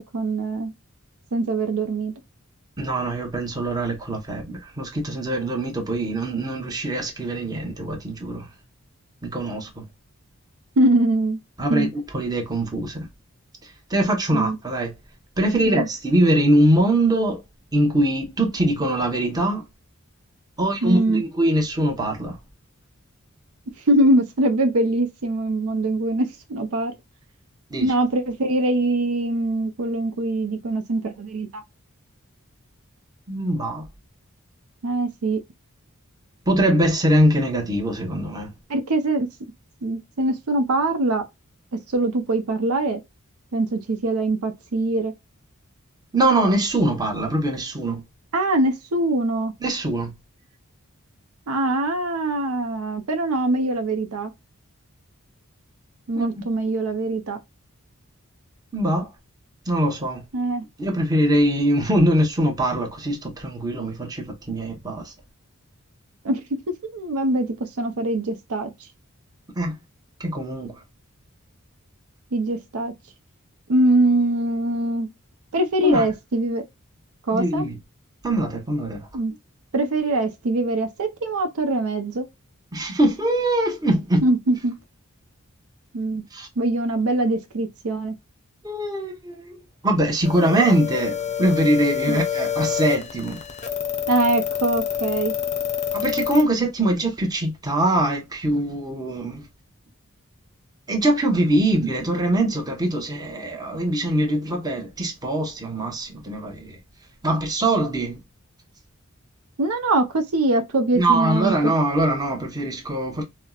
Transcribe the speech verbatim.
con, eh, senza aver dormito. No, no, io penso all'orale con la febbre. L'ho scritto senza aver dormito, poi non, non riuscirei a scrivere niente, qua ti giuro. Mi conosco. Avrei un po' di idee confuse. Te ne faccio un'altra, dai. Preferiresti vivere in un mondo in cui tutti dicono la verità o in un mondo in Mm. cui nessuno parla? Sarebbe bellissimo un mondo in cui nessuno parla. Dici? No, preferirei mm, quello in cui dicono sempre la verità. Mm, Bah. Eh sì, Potrebbe essere anche negativo, secondo me. perché se, se- se nessuno parla e solo tu puoi parlare, penso ci sia da impazzire. No, no, nessuno parla, proprio nessuno. Ah, nessuno! Nessuno. Ah, però no, meglio la verità. Molto meglio la verità. Bah, non lo so. Eh, Io preferirei un mondo dove nessuno parla, così sto tranquillo, mi faccio i fatti miei e basta. Vabbè, ti possono fare i gestacci. Eh, che comunque. I gestacci. Mm, Vabbè, preferiresti vivere... dimmi, Cosa? dimmi. Fammela te, fammela te. Mm. Preferiresti vivere a Settimo o a Torre Mezzo? Mm, Voglio una bella descrizione. Vabbè, sicuramente preferirei vivere a Settimo. Ah, ecco, ok. Ma perché comunque Settimo è già più città, è più... è già più vivibile. Torre Mezzo, capito, se hai bisogno di... vabbè, ti sposti al massimo, te ne vai... Ma per soldi? No, no, così a tuo No, allora piacimento. no, allora no, preferisco... for-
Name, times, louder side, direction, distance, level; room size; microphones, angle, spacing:
voice 1, 0.1-0.7 1.3-2.1 10.8-11.4 11.7-11.9 14.3-14.6 15.7-15.9 20.8-21.2 23.9-26.9 27.8-31.6 34.8-35.4 38.7-39.3 39.8-41.3 41.7-43.0 43.5-45.1 48.3-49.5 51.5-54.3 56.1-57.4 60.3-60.7 66.2-66.6 66.9-68.9 72.3-72.9 73.7-75.1 75.5-76.6 77.3-77.6 79.1-79.4 79.7-82.3 84.2-84.7 85.9-86.2 86.6-88.1 92.1-92.2 94.1-95.3 109.6-111.7, right 2 dB, 75° right, 0.6 m, -23 dB
voice 2, 2.8-8.5 9.2-9.8 11.6-13.1 13.6-14.9 15.4-17.4 17.7-19.6 20.6-22.4 27.7-27.9 33.3-33.9 36.5-38.5 46.1-48.0 49.6-50.1 56.1-56.4 58.7-59.1 59.7-60.2 60.8-65.1 69.6-69.7 70.2-70.7 75.8-76.1 77.3-77.8 78.2-79.1 82.7-84.2 86.3-86.5 88.6-89.6 89.8-93.4 95.9-99.4 100.9-106.8 107.2-108.2 111.0-113.2, right 1 dB, 20° right, 0.8 m, -22 dB
sound 1, 90.2-96.4, left 9 dB, 30° left, 0.5 m, -27 dB
4.3 x 2.0 x 2.3 m
head